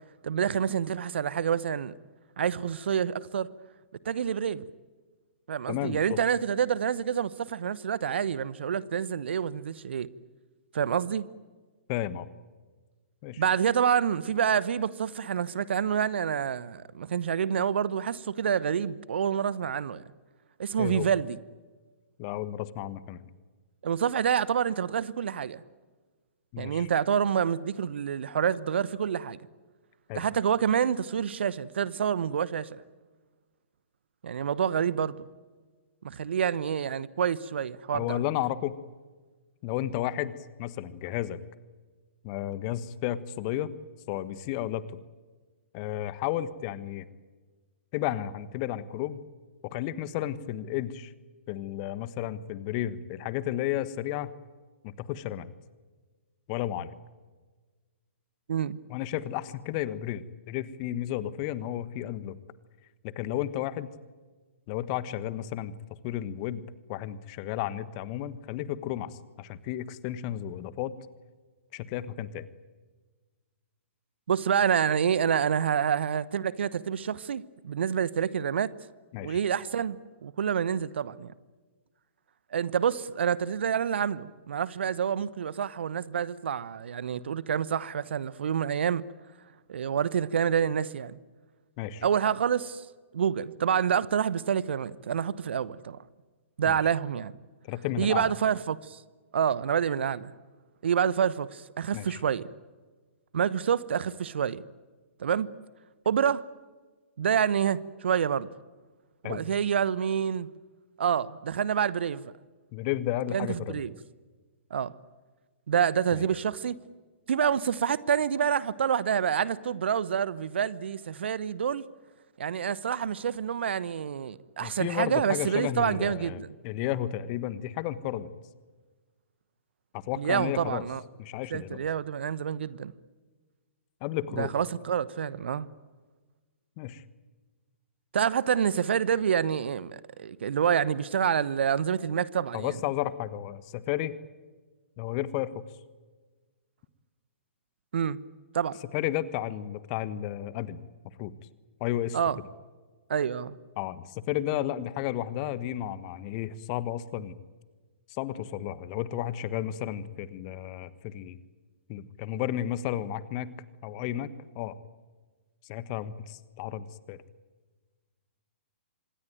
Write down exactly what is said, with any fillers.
طب ما داخل مثلا تبحث على حاجه مثلا عايز خصوصيه اكتر، بتتجه لبريف. فاهم قصدي؟ تمام يعني انت بالظبط. انا كنت هتقدر تنزل كذا متصفح في نفس الوقت عادي، يعني مش هقول لك تنزل ايه وما تنزلش ايه. فاهم قصدي؟ فاهم اه. ماشي. بعد كده طبعا في بقى في متصفح انا سمعت عنه، يعني انا ما كانش عاجبني قوي برضه، حاسه كده غريب، اول مره اسمع عنه يعني. اسمه ايه هو؟ فيفالدي. لا اول مره اسمع عنه كمان. المتصفح ده يعتبر انت بتغير في كل حاجه، يعني انت ماشي. يعتبر هم مديك الحريه تغير في كل حاجه. ده حلو. حتى جواه كمان تصوير الشاشه، تقدر تصور من جواه شاشه. يعني موضوع غريب برضه، مخليه يعني ايه، يعني كويس شويه الحوار هو ده. اللي انا اعرفه، لو انت واحد مثلا جهازك آه، جهاز فئه اقتصاديه سواء بي سي او لابتوب، آه، حاول يعني تبعد عن عن- تبعد عن الكروب، وخليك مثلا في الايدج، في ال- مثلا في البريف، الحاجات اللي هي السريعه، ما تاخدش رامات ولا معالج. امم. وانا شايف الاحسن كده يبقى بريف. بريف فيه ميزه اضافيه ان هو فيه اد بلوك. لكن لو انت واحد لو انت واحد شغال مثلا في تصوير الويب، واحد شغال على النت عموما، خليك في الكروم احسن عشان فيه اكستنشنز واضافات مش هتلاقيها في مكان تاني. بص بقى انا يعني ايه، انا انا ه- ه- هرتب لك كده ترتيبي الشخصي بالنسبه لاستهلاك الرامات، وايه ماشي. الاحسن، وكل ما ننزل طبعا يعني. انت بص، انا الترتيب ده انا اللي عامله، ما اعرفش بقى اذا هو ممكن يبقى صح والناس بقى تطلع يعني تقول الكلام صح، مثلا لو في يوم من الايام إيه، وريت الكلام ده للناس يعني. ماشي. اول حاجه خالص جوجل، طبعا ده اكتر واحد بيستهلك رامات، انا هحطه في الاول طبعا، ده ماشي. اعلاهم يعني. ترتب من يجي بعده الاعلى. فايرفوكس، اه انا بادئ من الاعلى. يجي بعده فايرفوكس اخف ماشي. شويه. مايكروسوفت اخف شويه. تمام. اوبرا ده يعني ها شويه برضه. وبعد كده حلو. يجي بعده مين؟ اه دخلنا بقى على البريف بقى. بريف ده اقل كده انت حاجه في في الرامات. بريف. اه ده ده ترتيب ماشي. الشخصي. في بقى متصفحات تانية دي بقى انا هحطها لوحدها بقى، عندك تور براوزر، فيفالدي، سفاري، دول يعني انا الصراحه مش شايف ان هم يعني احسن وفي برضه حاجه، حاجه بس شبه بريف طبعا ال- جامد جدا. الياهو تقريبا، دي حاجه انقرضت. اتوقع ان الياهو هي طبعا خلاص اه، مش عايشه ساتر دلوقتي. الياهو ده من ايام زمان جدا. قبل ده خلاص كروم. انقرض فعلا اه. ماشي. تعرف حتى ان سفاري ده بي يعني اللي هو يعني بيشتغل على انظمه الماك طبعا هو بس يعني. عاوز اعرف حاجه، هو السفاري ده هو غير فايرفوكس؟ امم طبعا. السفاري ده بتاع ال... بتاع الابل المفروض، اي او اس وكده. اه ايوه اه. اه السفاري ده لا، دي حاجه لوحدها، دي مع مع- يعني ايه صعبه اصلا، صعب توصل لها. لو انت واحد شغال مثلا في ال في ال كمبرمج مثلا ومعاك ماك او اي ماك، اه ساعتها ممكن تتعرض للسبام.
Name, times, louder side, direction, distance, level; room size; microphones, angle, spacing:
voice 1, 0.2-1.9 2.4-3.5 4.0-4.6 5.5-10.1 10.7-11.2 13.4-20.0 20.6-21.4 23.8-25.6 26.6-29.4 30.1-32.7 34.2-35.3 36.0-38.2 58.5-58.8 74.3-78.7 79.2-81.3 82.5-89.0 89.7-91.2 92.0-92.8 93.1-96.0 96.6-97.3 98.0-99.0 99.3-100.3 100.8-102.5 103.3-104.6 105.2-105.5 106.0-106.4 107.2-108.5 109.2-110.5 111.0-112.3 113.3-113.9 114.7-114.9 115.7-116.8 117.3-121.9 122.4-126.5 130.1-131.0 131.5-132.9 134.4-135.7 138.1-142.7 147.9-148.2 148.5-148.8 152.1-152.4 153.1-153.6, right 8 dB, 60° right, 1.0 m, -27 dB
voice 2, 5.7-6.2 11.9-12.3 13.2-13.4 20.8-21.1 22.2-23.2 26.5-26.9 30.1-30.2 37.9-38.8 39.6-41.4 42.2-43.7 44.1-45.0 45.7-47.0 47.9-49.2 49.6-51.1 51.5-54.3 54.8-55.5 56.5-56.9 58.9-62.3 63.0-63.9 64.7-65.7 66.0-66.6 66.9-70.9 71.7-72.5 79.1-79.4 91.8-92.0 96.6-96.8 97.7-98.3 101.9-102.2 109.2-109.4 112.7-113.8 116.1-116.2 124.6-128.3 129.9-130.8 131.2-131.8 134.0-134.5 136.8-137.0 142.5-144.2 145.0-145.6 148.9-150.8 151.2-151.3 151.8-152.2 153.8-157.3 158.1-161.4 161.9-163.5 163.8-164.7 165.7-167.2, left 12 dB, 35° left, 1.4 m, -32 dB
26.0 x 20.5 x 9.3 m
figure-of-eight pair, 120°, 7 cm